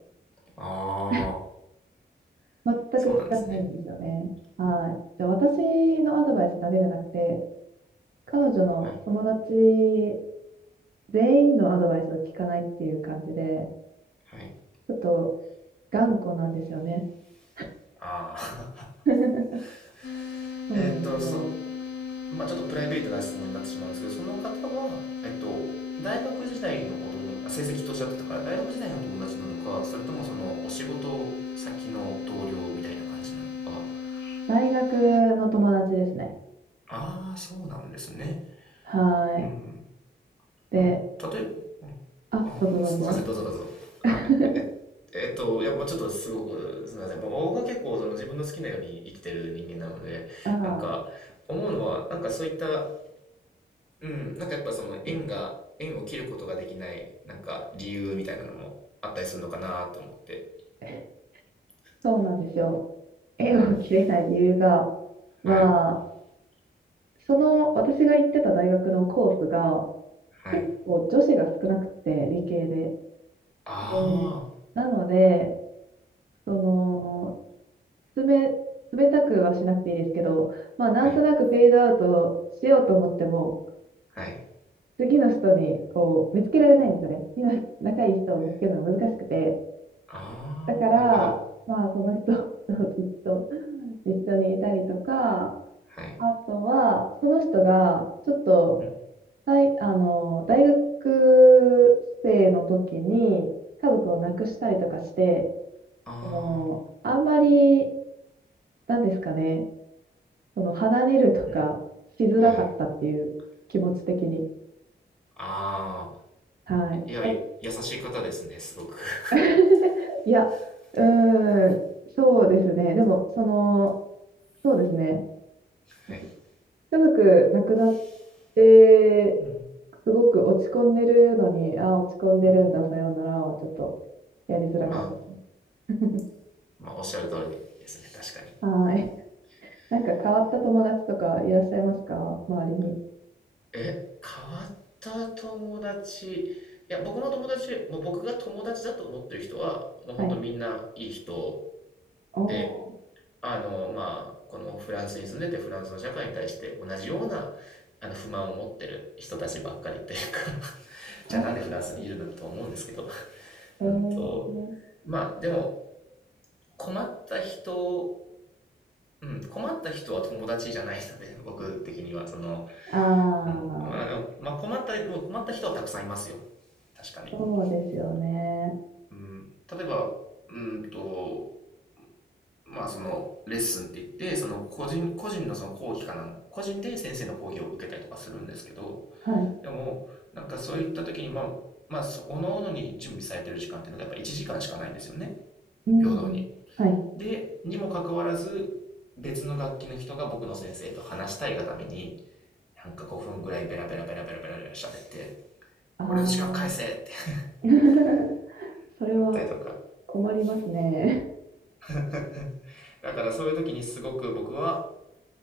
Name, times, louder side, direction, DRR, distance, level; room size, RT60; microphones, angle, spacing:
voice 1, 0.6-1.4 3.1-3.6 8.8-8.9 14.3-14.5 18.0-18.9 19.6-21.6 22.3-34.5 36.9-38.9 39.4-39.8 40.8-42.0 42.4-44.3 44.5-44.6 45.1-53.0 54.0-58.7 59.0-60.5 63.5-63.7 65.4-65.7 70.3-70.7 73.7-74.5 81.0-81.2 84.1-84.4 90.1-91.3 95.9-96.2 98.8-98.9 106.1-106.7 111.5-111.6 112.4-112.7 115.4-116.2 117.1-119.4 125.9-126.3 129.4-129.6 132.4-132.6 134.8-135.1 136.8-138.5 139.5-139.9 143.7-144.7 145.0-151.6 152.4-152.7 153.4-164.5 164.8-165.8 166.8-168.2 169.2-176.5 176.9-177.4 179.1-180.2 180.5-181.5 182.0-182.1 182.7-189.3 189.6-191.6 191.9-195.4 195.9-196.4 196.7-196.8 197.1-198.8 199.2-202.1 202.8-205.4 206.1-207.5 209.3-209.8 210.4-210.5 211.8-214.9, equal, 5° left, -2 dB, 1.0 m, -34 dB
voice 2, 2.7-4.3 4.6-7.4 8.3-10.2 11.1-13.6 15.0-15.3 15.9-17.0 19.1-19.6 20.7-21.5 34.5-36.3 38.9-39.5 40.7-41.0 42.3-43.2 44.0-44.5 50.4-50.9 60.8-61.0 62.0-62.8 63.4-64.8 65.4-65.9 67.3-69.8 70.9-71.8 72.1-72.9 73.9-74.3 74.8-75.5 76.5-77.3 78.2-78.5 78.9-82.3 82.6-83.5 85.0-89.5 90.7-91.3 91.7-95.5 96.2-98.8 99.5-100.8 101.0-101.9 102.2-103.5 103.8-105.4 106.2-106.8 107.0-107.9 108.9-109.6 110.6-111.8 112.2-113.3 113.7-114.4 116.7-117.3 119.3-120.5 120.9-121.8 122.2-123.9 124.6-125.2 126.9-127.9 128.6-129.3 130.1-133.9 134.5-135.0 135.9-136.2 138.6-139.1 139.9-142.9 150.2-150.3 152.3-152.6 161.3-161.6 163.8-164.7 172.9-173.9 177.3-178.7 189.2-189.5 195.9-196.4 196.8-197.0 206.0-206.7 207.6-208.7 209.0-209.4 210.1-211.2, right 2 dB, 60° right, 0 dB, 0.6 m, -22 dB
sound 1, 20.0-35.2, left 6 dB, 75° left, 0.5 m, -35 dB
4.5 x 2.3 x 2.2 m, 0.84 s
wide cardioid pair, 115°, 18 cm